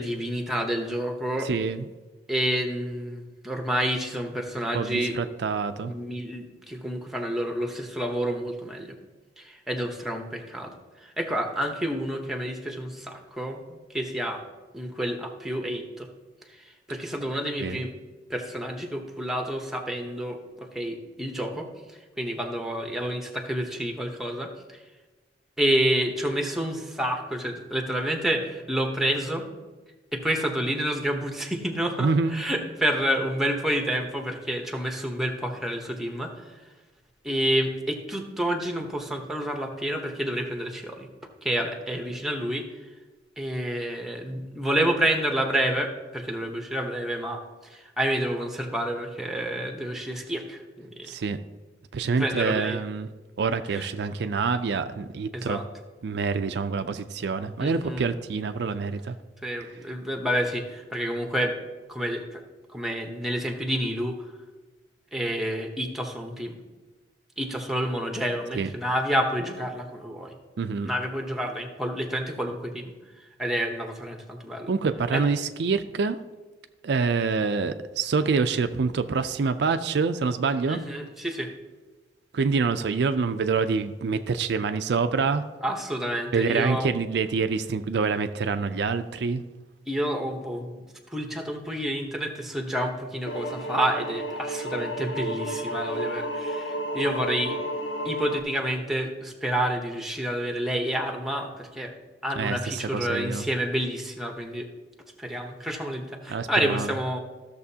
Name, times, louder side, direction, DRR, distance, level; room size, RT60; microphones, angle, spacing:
voice 1, 0.0-1.5 2.3-5.2 5.9-8.9 9.4-10.7 11.0-14.4 14.7-16.1 16.9-17.9 18.3-21.7 22.2-24.8 25.6-29.4 30.1-36.3 37.2-41.1 41.4-42.7 43.4-47.4 47.7-51.1 52.2-52.8 53.7-53.9 55.3-55.6 57.6-58.1 59.4-61.6 61.9-62.4 62.7-64.2 65.1-66.6 67.4-70.3 70.8-72.9 73.4-74.7 75.1-75.2 80.7-81.5 85.6-86.9 89.9-97.6 98.0-101.9 102.2-104.7 105.2-107.2, right 1 dB, ahead, 3 dB, 0.9 m, -29 dB
voice 2, 1.4-1.9 4.7-5.9 17.6-17.8 32.0-32.4 51.1-51.4 51.9-53.1 53.4-55.6 56.0-59.2 68.5-68.7 70.6-70.9 74.7-76.2 76.8-80.8 82.3-85.4 86.3-89.4 102.4-103.5 106.3-106.9, right 4 dB, 65° right, 9 dB, 0.4 m, -26 dB
sound 1, 93.2-98.4, right 1 dB, 75° left, 1.1 m, -31 dB
14.0 x 6.7 x 2.8 m, 1.2 s
head